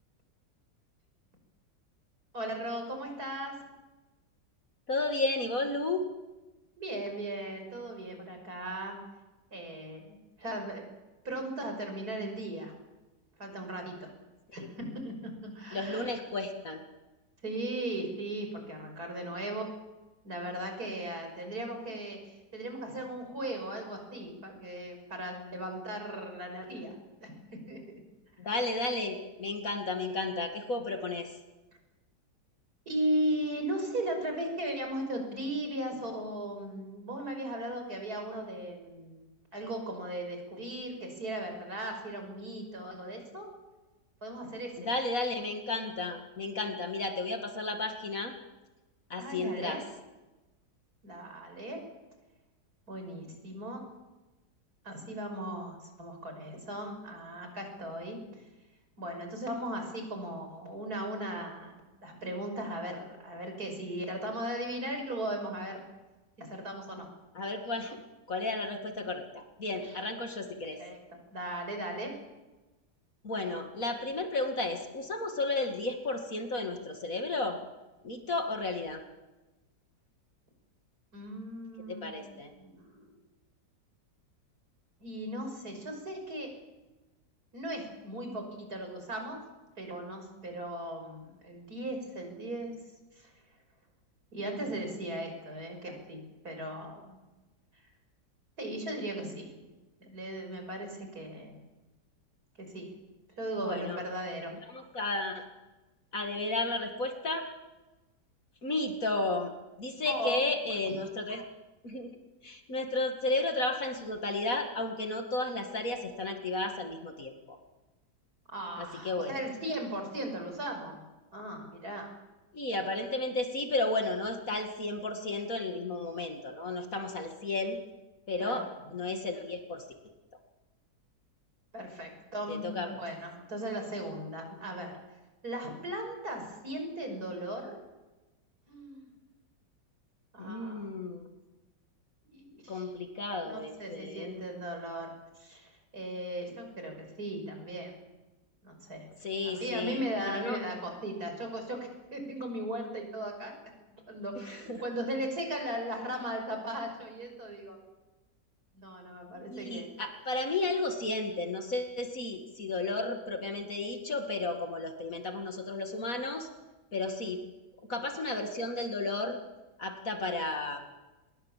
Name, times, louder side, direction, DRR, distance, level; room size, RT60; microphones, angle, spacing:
voice 1, 2.3-3.6 6.8-9.0 9.5-10.9 11.2-12.7 13.4-14.1 14.5-16.1 17.4-19.7 20.2-26.9 27.2-28.0 32.9-43.5 44.2-44.9 49.2-49.8 51.0-51.8 52.9-53.8 54.8-58.4 59.0-65.8 66.4-67.1 69.8-70.0 70.8-72.1 81.1-82.2 82.5-83.2 85.0-86.5 87.5-89.4 89.8-92.7 93.2-93.3 94.3-97.2 98.6-99.5 100.0-101.6 102.6-102.9 103.4-104.5 110.1-110.4 118.5-121.0 121.3-122.1 128.4-128.7 131.7-135.0 135.4-137.8 138.7-139.1 140.3-140.9 142.2-142.9 143.4-148.0 148.6-149.1 149.4-153.6 154.1-157.8 158.7-159.9, right 1 dB, 60° right, 4 dB, 6.3 m, -37 dB
voice 2, 4.9-6.0 15.7-16.8 28.4-31.3 44.9-48.3 49.1-49.8 67.3-70.8 73.2-77.6 78.0-79.0 81.9-82.5 103.6-104.0 104.7-105.4 106.1-107.5 108.6-109.5 109.8-111.4 111.8-112.2 112.4-117.6 118.8-119.4 122.5-127.8 128.3-128.6 128.9-129.8 132.5-133.0 140.4-141.3 142.7-144.4 149.2-150.6 154.4-154.8 159.5-166.5 166.9-167.4 167.9-169.4 169.8-170.8, left 2 dB, 50° left, 4 dB, 2.6 m, -33 dB
26.0 x 21.5 x 7.5 m, 1.1 s
omnidirectional pair, 1.9 m